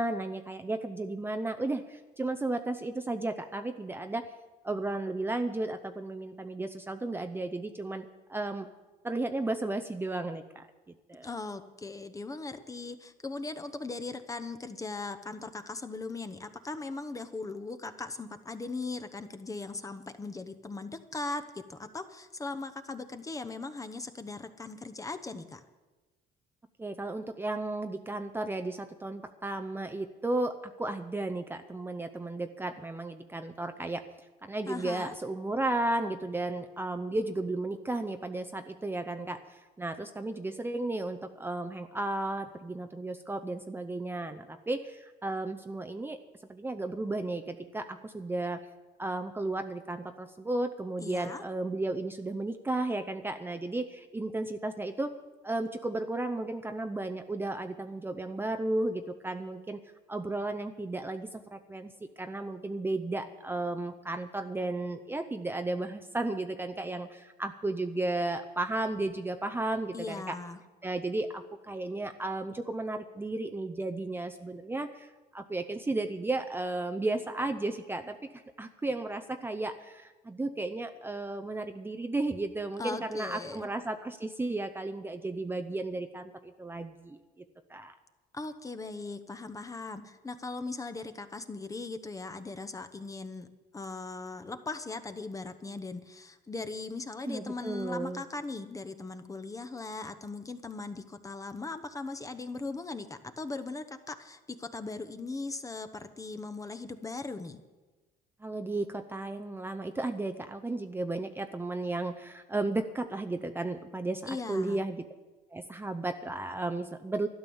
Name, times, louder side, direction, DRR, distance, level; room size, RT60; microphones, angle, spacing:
voice 1, 0.0-4.3 4.6-8.7 9.0-10.7 11.1-11.3 26.8-34.0 34.4-39.4 39.8-46.2 46.5-48.6 49.0-55.1 55.4-59.8 60.1-61.9 62.2-70.3 70.8-78.2 78.6-87.2 87.7-88.0 97.2-98.2 108.4-115.0 115.5-117.3, right 2 dB, 15° right, 6 dB, 0.6 m, -34 dB
voice 2, 11.2-25.6 34.7-35.1 51.0-51.4 69.9-70.6 82.8-83.7 88.3-93.5 93.7-107.6 114.2-114.8, left 3 dB, 20° left, 10 dB, 0.9 m, -39 dB
12.5 x 11.0 x 7.1 m, 1.2 s
cardioid pair, 110°, 17 cm